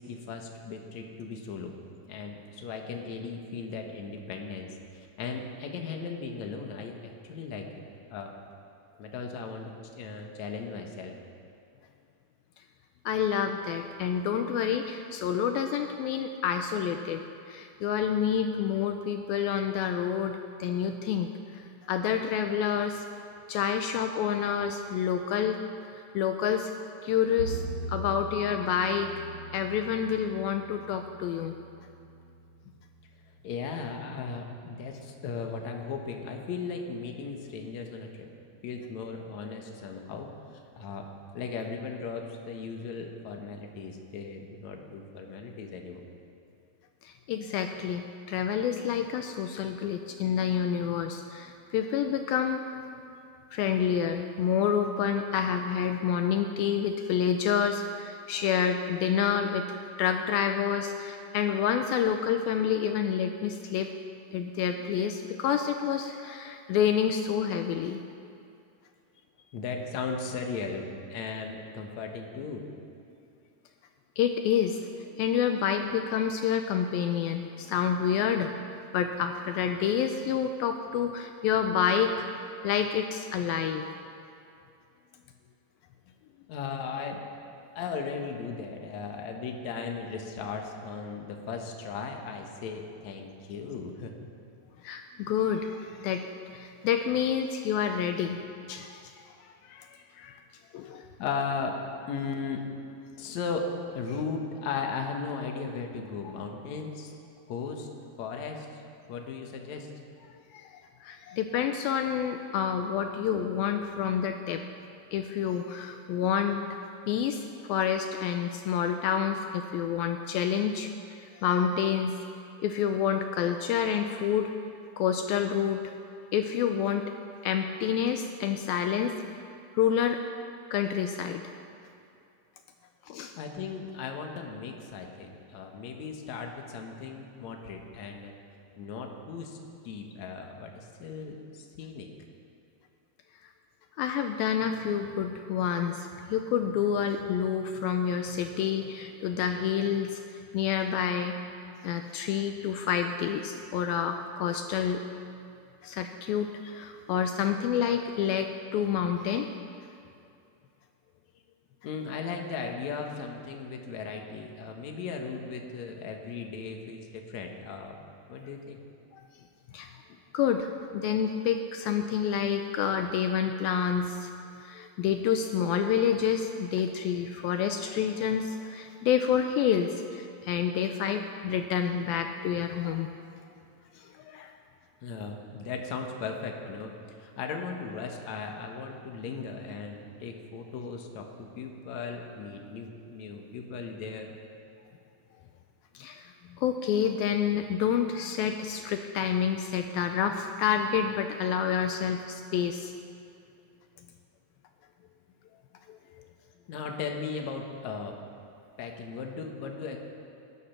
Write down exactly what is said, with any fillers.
the first big trip to be solo, and so I can really feel that independence, and I can handle being alone. I actually like it, uh, but also I want to uh, challenge myself. I love that. And don't worry, solo doesn't mean isolated. You'll meet more people on the road than you think. Other travelers, chai shop owners, local locals curious about your bike. Everyone will want to talk to you. Yeah, uh, that's uh, what I'm hoping. I feel like meeting strangers on a trip feels more honest somehow. Uh, like everyone drops the usual formalities, they do not do formalities anymore. Exactly. Travel is like a social glitch in the universe. People become friendlier, more open. I have had morning tea with villagers, shared dinner with truck drivers, and once a local family even let me sleep at their place because it was raining so heavily. That sounds surreal and comforting too. It is, and your bike becomes your companion. Sound weird, but after a days you talk to your bike like it's alive. Uh, I I already do that. Uh, every time it starts on the first try, I say thank you. Good. That that means you are ready. uh, mm, so route, I, I have no idea where to go. Mountains, coast, forest. What do you suggest? Depends on uh, what you want from the tip. If you want peace, forest and small towns. If you want challenge, mountains. If you want culture and food, coastal route. If you want emptiness and silence, rural countryside. I think I want a mix. I think uh, maybe start with something moderate and not too steep, uh, but still scenic. I have done a few good ones. You could do a loop from your city to the hills nearby, uh, three to five days, or a coastal circuit, or something like leg to mountain. Mm, I like the idea of something with variety. Uh, maybe a route with uh, every day feels different. Uh, what do you think? Good. Then pick something like uh, day one plants, day two small villages, day three forest regions, day four hills, and day five return back to your home. Uh, that sounds perfect. You know, I don't want to rush. I, I want to linger and take photos, talk to people, meet new new people there. Okay, then don't set strict timing, set a rough target but allow yourself space. Now tell me about uh, packing. What do what do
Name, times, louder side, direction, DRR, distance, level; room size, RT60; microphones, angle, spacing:
voice 1, 0.0-1.7 2.1-7.8 8.1-8.3 9.0-11.1 33.4-38.3 38.6-41.1 41.3-46.0 69.5-72.7 86.5-87.3 87.8-94.3 101.2-101.8 102.1-102.6 103.1-107.1 107.5-107.9 108.2-108.7 109.1-109.9 133.4-138.3 138.8-139.6 139.8-142.1 161.8-168.0 168.3-168.8 185.0-194.4 206.7-208.2 208.8-210.0, left 5 dB, 60° left, 3 dB, 2.1 m, -37 dB
voice 2, 13.1-23.0 23.5-25.6 26.1-26.7 27.0-27.6 27.9-29.1 29.5-31.5 47.0-53.2 53.5-63.9 64.3-68.0 74.2-74.9 75.2-78.5 78.9-83.9 94.8-98.4 98.7-100.4 100.7-101.1 106.2-106.3 110.5-110.7 111.0-114.6 115.1-116.8 117.1-122.2 122.6-124.5 125.0-125.8 126.3-127.1 127.4-129.1 129.7-130.2 130.7-131.4 133.1-133.3 144.0-151.4 151.8-155.1 155.8-159.5 169.1-169.3 169.7-169.9 170.3-174.3 174.6-183.1 184.0-184.5 196.0-196.3 196.6-202.9 205.9-206.0, left 8 dB, 80° left, 6 dB, 2.2 m, -28 dB
Bowed string instrument, 27.4-33.7, right 2 dB, 30° right, 4.7 m, -41 dB
20.0 x 12.0 x 5.9 m, 2.5 s
omnidirectional pair, 4.7 m